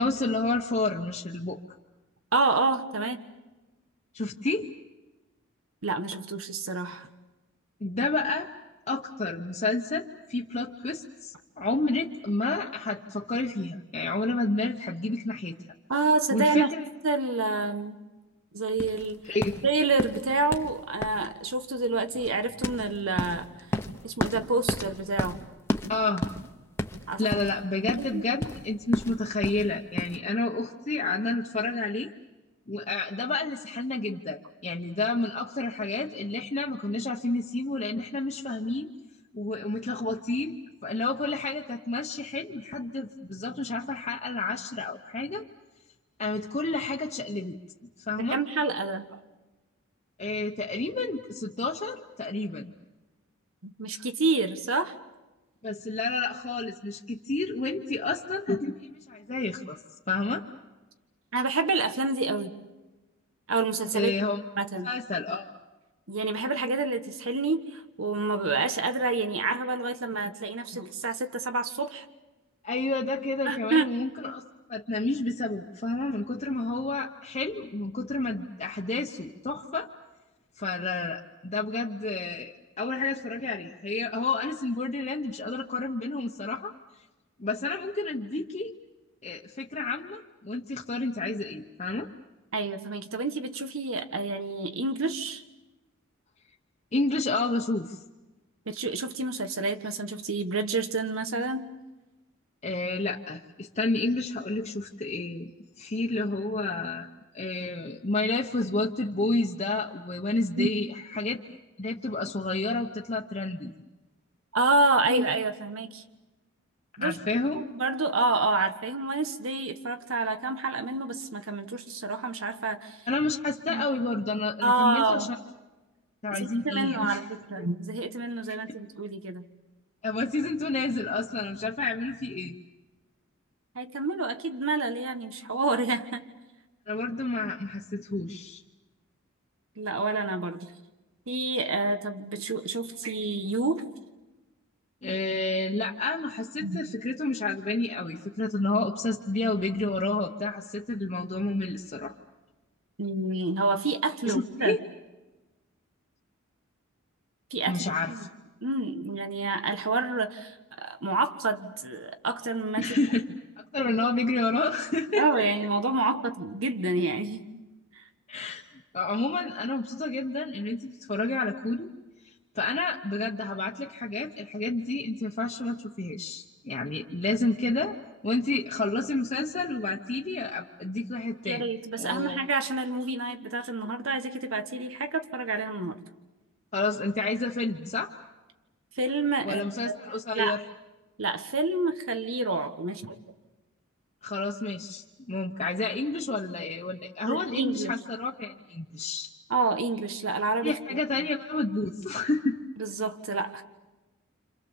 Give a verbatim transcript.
الماوس اللي هو الفار مش البق. اه اه تمام. شفتيه؟ لا ما شفتوش الصراحة. ده بقى اكتر مسلسل فيه بلوت تويست عمرك ما هتفكري فيها، يعني عمر ما دماغك هتجيبك ناحيتها. اه صدقني انا والفكرة شفت ال زي ايه؟ التريلر بتاعه، انا شفته دلوقتي، عرفته من ال اسمه ده البوستر بتاعه. اه لا لا لا بجد بجد انت مش متخيلة، يعني انا واختي قعدنا نتفرج عليه، وده بقى اللي سحلنا جدا، يعني ده من اكتر الحاجات اللي احنا ما كناش عارفين نسيبه لان احنا مش فاهمين و- ومتلخبطين، فاللي هو كل حاجة كانت ماشية حلو لحد بالظبط مش عارفة الحلقة العاشرة او حاجة قامت كل حاجة اتشقلبت، ده كام فاهمة؟ حلقة ده؟ آه تقريبا ستاشر تقريبا. مش كتير صح؟ بس لا لا لا خالص مش كتير، وانتي اصلا هتبقي مش عايزاه يخلص، فاهمة؟ انا بحب الافلام دي قوي، او المسلسلات آه هو عامة. مسلسل اه. يعني بحب الحاجات اللي تسحلني وما ببقاش قادرة، يعني عارفة بقى لغاية لما تلاقي نفسك الساعة ستة سبعة الصبح. ايوه ده كده كمان، وممكن اصلا ما تناميش بسببه، فاهمه؟ من كتر ما هو حلو ومن كتر ما احداثه تحفه. فلا لا لا، ده بجد اول حاجه اتفرجي عليه هي هو أليس ان بوردرلاند، مش قادره اقارن بينهم الصراحه، بس انا ممكن اديكي آه، فكره عامه وانتي اختاري انت عايزه ايه، فاهمه؟ ايوه فهمكي. طب انتي بتشوفي آه، يعني انجلش؟ انجلش اه بشوف. بتشو... شفتي مسلسلات مثلا؟ شفتي بريدجرتون مثلا؟ آه لا استني، انجلش هقولك شفت ايه، في اللي هو آه My Life with Walter Boys ده و Wednesday، حاجات اللي هي بتبقى صغيرة وبتطلع ترند دي. اه ايوه ايوه فهماكي. دول عارفاهم؟ شفتهم برضو، اه اه عارفاهم. وانس داي اتفرجت على كام حلقة منه بس ما كملتوش الصراحة، مش عارفة. انا مش حاساه قوي برضه، انا انا كملته عشان اه انتوا عايزين زهقت ايه منه، يعني. على فكرة زهقت منه زي ما انتي بتقولي كده. هو سيزون اتنين نازل اصلا، انا مش عارفة يعملوا فيه ايه. هيكملوا اكيد، ملل يعني مش حوار يعني. انا برضه ما ما حسيتهوش. لا ولا انا برضو. في آه طب بتشو... شفتي يو؟ إيه لا ما حسيت فكرته مش عجباني قوي، فكرة ان هو obsessed بيها وبيجري وراها وبتاع، حسيت الموضوع ممل الصراحة. مم، هو في قتل شفتيه؟ وكده. في مش قتل. عارفة. امم يعني الحوار آه، معقد اكتر مما تت- اكتر من ان هو بيجري وراه. اه يعني الموضوع معقد جدا يعني. عموما انا مبسوطة جدا ان انتي بتتفرجي على كوري، فانا بجد هبعتلك حاجات، الحاجات دي انتي مينفعش ما تشوفيهاش، يعني لازم كده، وانتي خلصي المسلسل وبعتيلي أبقى اديك واحد يا تاني ريت، بس اهم و... حاجه عشان الموفي نايت بتاعت النهارده عايزاكي تبعتي لي حاجه اتفرج عليها النهارده. خلاص انتي عايزة فيلم صح فيلم ولا آه، مسلسل لا قصير؟ لا فيلم خليه رعب ماشي. خلاص ماشي، ممكن عايزاه انجلش ولا ايه ولا إيه؟ هو لا الانجليش انجلش. حاسه رعب يعني انجلش. اه انجلش، لا العربي اي حاجه خلاص. تانية بقى بتبوظ. بالظبط لا.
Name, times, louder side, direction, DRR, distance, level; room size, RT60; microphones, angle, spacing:
voice 1, 0.0-1.6 4.1-4.7 7.8-8.5 8.9-15.6 16.3-16.9 19.2-19.6 25.9-26.3 27.2-32.1 32.7-38.9 39.3-40.6 40.8-45.4 46.2-47.6 48.1-48.4 50.2-52.7 55.6-59.8 60.1-60.4 63.9-64.4 64.8-65.5 72.6-74.4 74.7-79.9 80.6-82.5 82.8-86.7 87.4-88.7 89.2-92.1 96.9-98.0 102.6-105.5 105.8-107.1 107.3-110.9 111.1-113.7 117.0-117.6 123.1-125.3 126.2-127.2 130.0-132.5 136.9-138.6 145.0-152.1 154.3-154.8 157.7-158.1 162.8-163.2 163.7-165.5 168.3-168.6 168.9-171.9 172.5-178.0 178.2-181.6 182.0-182.4 186.7-188.1 189.4-190.6 194.2-199.3 200.6-202.6, left 3 dB, 35° left, 0 dB, 1.0 m, -30 dB
voice 2, 2.3-3.2 5.8-7.1 15.9-16.7 17.0-18.0 18.5-19.2 19.6-23.5 24.0-25.4 27.1-27.3 27.9-28.2 48.3-49.2 53.6-55.0 61.3-62.5 63.5-64.1 64.6-64.9 66.1-72.0 73.4-74.0 92.5-95.4 98.7-101.7 110.6-110.7 114.5-116.0 117.0-117.1 117.5-123.0 123.7-123.8 124.6-125.3 126.3-129.5 133.7-136.2 139.8-140.7 141.3-143.9 146.6-146.8 153.0-154.8 157.5-158.3 158.6-160.5 160.8-162.9 165.2-167.4 181.4-186.0 189.0-189.9 190.3-190.6 191.2-193.2 197.2-197.9 199.5-200.7 202.8-203.6, right 3 dB, 85° right, 10 dB, 1.5 m, -28 dB
sound 1, 18.8-30.2, left 1 dB, 10° left, 1.1 m, -34 dB
28.5 x 27.0 x 7.2 m, 1.1 s
head